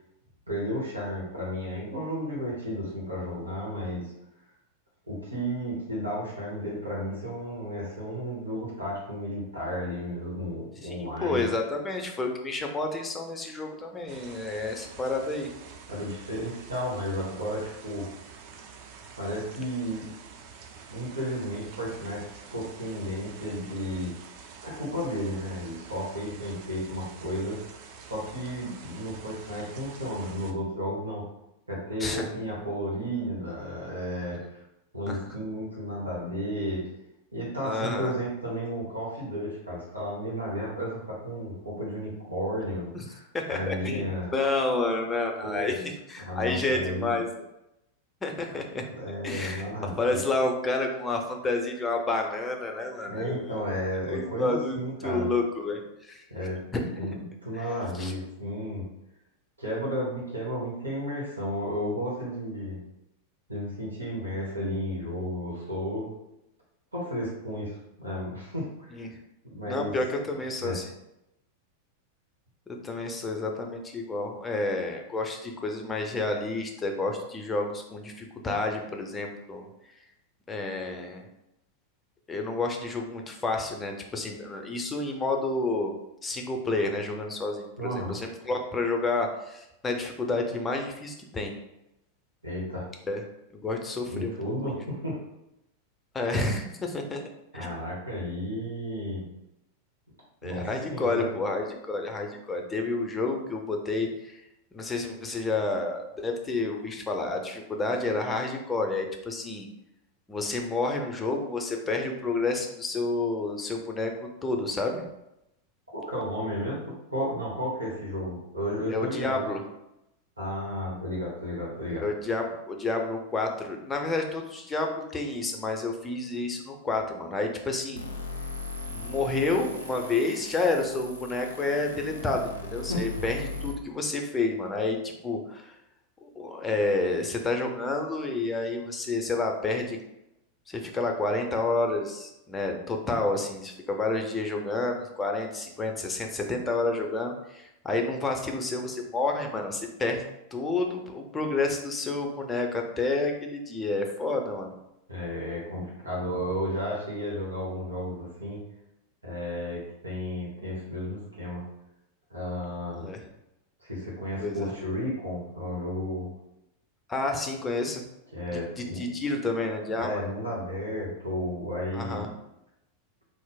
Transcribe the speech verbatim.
Prender o charme pra mim ainda é um jogo divertido assim pra jogar, mas o que, que dá o charme dele pra mim ser um, é ser um jogo tático militar ali mesmo, Sim, pô, online, exatamente. Foi o que me chamou a atenção nesse jogo também. É essa parada aí. é o diferencial, mas agora, tipo, parece que infelizmente o Fortnite ficou pendente de. É culpa dele, né? Ele só fez bem feito uma coisa, só que no Fortnite funciona, nos outros jogos não. Quer ter roupinha colorida, é, uma skin muito nada a ver. E ele tá assim, por Aham. exemplo, também no Call of Duty, cara. Você tá lá no meio da guerra, parece que tá com roupa de unicórnio, arminha. Não, mano, não, não. Pô, Aí, ah aí não, já é cara, aí demais. é nada a Aparece ver. lá um cara com uma fantasia de uma banana, né, mano? É, então, é, é É um coisa bagulho assim, muito cara. louco, velho. É muito nada a ver, assim. Quebra, me quebra muito a imersão. Eu, eu gosto de, de me sentir imerso ali em jogo. Eu sou, sou fresco com isso, né? E- Não, pior que Mas, eu também sou assim. é, Eu também sou exatamente igual. É, gosto de coisas mais realistas, gosto de jogos com dificuldade, por exemplo. É, eu não gosto de jogo muito fácil, né? Tipo assim, isso em modo single player, né? Jogando sozinho, por exemplo. Eu aham, sempre coloco pra jogar na dificuldade mais difícil que tem. eita, Eu gosto de sofrer tem um pouco em tudo. jogo. É, Caraca, aí. é Nossa hardcore, senhora. pô, hardcore, hardcore. Teve um jogo que eu botei, não sei se você já deve ter visto falar, a dificuldade era hardcore. É tipo assim, você morre no jogo, você perde o progresso do seu, do seu boneco todo, sabe? Qual que é o nome mesmo? Qual, não, qual que é esse jogo? Eu, eu É o tô ligado. Diablo. Ah, tô ligado, tô ligado, tô É o ligado. Diablo, o Diablo quatro. Na verdade, todos os Diablo tem isso, mas eu fiz isso no quatro, mano. Aí, tipo assim, morreu uma vez, já era, seu boneco é deletado, entendeu? Você perde tudo que você fez, mano. Aí, tipo, é, você tá jogando e aí você, sei lá, perde, você fica lá quarenta horas, né, total, assim, você fica vários dias jogando, quarenta, cinquenta, sessenta, setenta horas jogando. Aí num vacilo seu você morre, mano, você perde todo o progresso do seu boneco até aquele dia. É foda, mano. É é complicado. Eu já cheguei a jogar alguns jogos assim, é, que tem, tem esse mesmo esquema. Ah, não É, sei se você conhece pois Ghost é. Recon, é um jogo Ah, sim, conheço. que De, é, de, de tiro também, né? De é arma. mundo aberto, aí Aham.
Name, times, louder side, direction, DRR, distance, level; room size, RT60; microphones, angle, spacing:
voice 1, 0.5-4.1 5.1-11.5 15.9-18.1 19.2-20.1 20.9-24.1 24.6-27.6 28.1-31.3 31.7-34.6 34.9-36.9 37.3-43.2 43.5-44.3 45.4-45.9 46.3-47.2 48.9-50.2 53.1-55.3 56.3-56.6 56.9-58.9 59.6-62.8 63.5-66.1 66.9-69.0 69.4-70.0 70.6-70.8 87.8-88.2 92.4-92.9 94.1-95.2 97.5-99.3 100.4-101.3 115.9-119.4 120.4-122.0 132.9-133.0 155.1-158.6 159.2-161.6 162.3-163.1 163.8-166.3 168.3-169.0 170.0-172.3, equal, 80° right, -5 dB, 0.9 m, -33 dB
voice 2, 10.8-15.5 32.0-32.3 35.1-35.2 37.6-38.1 42.9-43.0 43.3-45.8 46.1-47.3 48.2-48.8 49.2-49.6 50.0-53.6 54.1-56.2 56.7-57.2 57.5-58.1 68.9-69.2 69.7-70.9 72.7-79.7 80.5-81.3 82.3-85.9 86.2-91.5 93.1-93.2 93.5-94.7 96.1-97.2 97.5-97.7 100.4-104.4 104.7-109.7 110.3-114.1 114.4-115.0 118.9-119.6 122.0-128.0 128.9-135.8 136.2-140.0 140.7-154.7 163.0-163.2 164.4-164.7 167.1-168.0 168.5-170.2 171.9-172.3, left 2 dB, 15° left, 2 dB, 0.5 m, -30 dB
sound 1, 14.1-30.5, right 6 dB, 50° right, 0.3 m, -47 dB
sound 2, 128.0-133.7, left 3 dB, 80° left, 0.3 m, -38 dB
2.5 x 2.0 x 3.8 m, 0.87 s
figure-of-eight pair, 90°, 0 cm